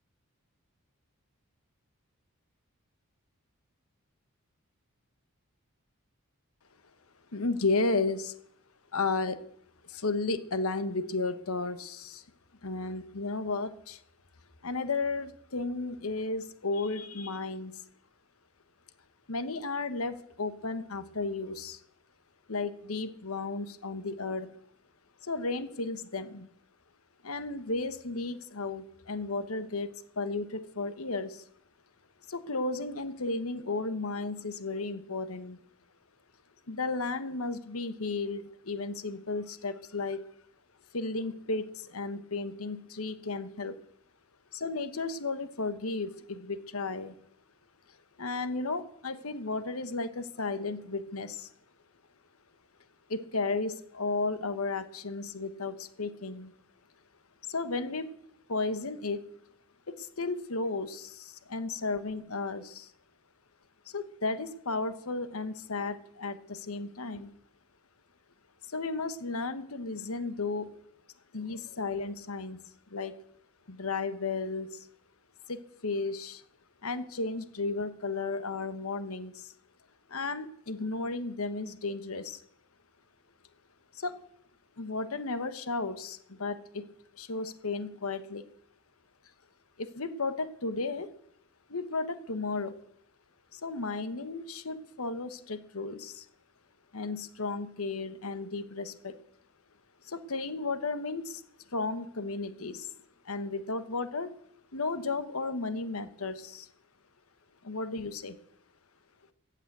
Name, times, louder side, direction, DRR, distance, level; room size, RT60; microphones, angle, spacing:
voice 1, 7.3-8.4 8.9-9.4 9.8-12.2 12.6-14.0 14.6-17.8 19.3-21.8 22.5-24.5 25.2-26.5 27.2-31.4 32.3-35.6 36.7-40.2 40.9-43.8 44.5-47.1 48.2-51.5 53.1-56.5 57.5-58.1 58.5-59.2 59.9-62.9 63.9-67.3 68.6-70.8 71.3-72.6 72.9-73.1 73.7-74.9 75.5-76.4 76.8-79.5 80.1-82.4 83.9-84.2 84.8-86.9 87.1-88.4 89.8-91.1 91.7-92.7 93.5-96.3 96.9-99.1 100.0-101.4 101.7-102.9 103.2-104.4 104.7-106.7 107.6-108.4, left 3 dB, 75° left, 11 dB, 1.2 m, -34 dB
15.0 x 8.2 x 8.0 m, 0.69 s
head